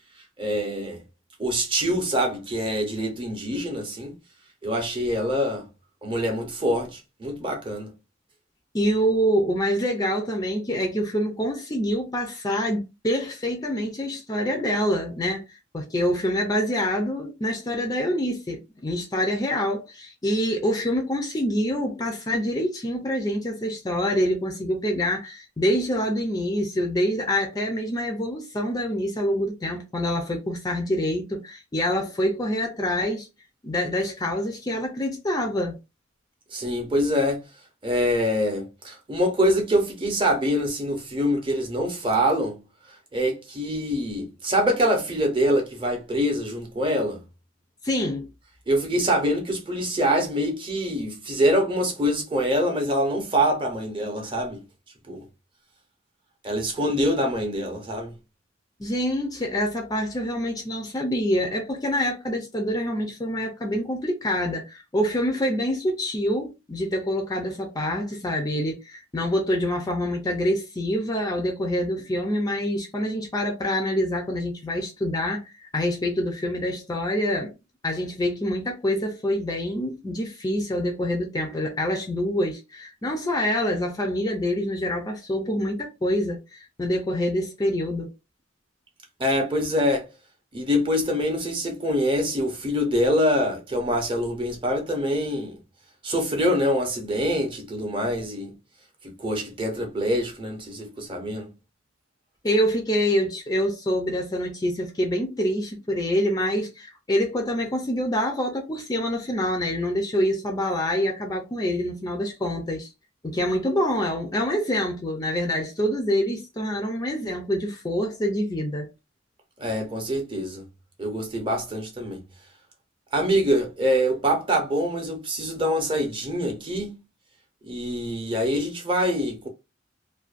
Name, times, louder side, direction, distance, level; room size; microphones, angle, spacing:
voice 1, 0.4-1.0 1.4-4.1 4.6-5.7 6.0-7.9 36.5-37.4 37.8-42.6 43.1-47.2 48.7-54.6 55.1-55.2 56.4-58.2 89.2-90.1 90.5-95.6 96.0-98.6 99.0-101.5 119.6-120.7 121.0-122.2 123.1-127.0 127.6-129.5, equal, 25° right, 0.7 m, -25 dB
voice 2, 8.7-33.3 33.6-35.8 47.8-48.3 58.8-77.5 77.8-88.1 102.4-112.9 113.2-118.9, equal, 20° left, 0.4 m, -26 dB
2.5 x 2.2 x 2.4 m
head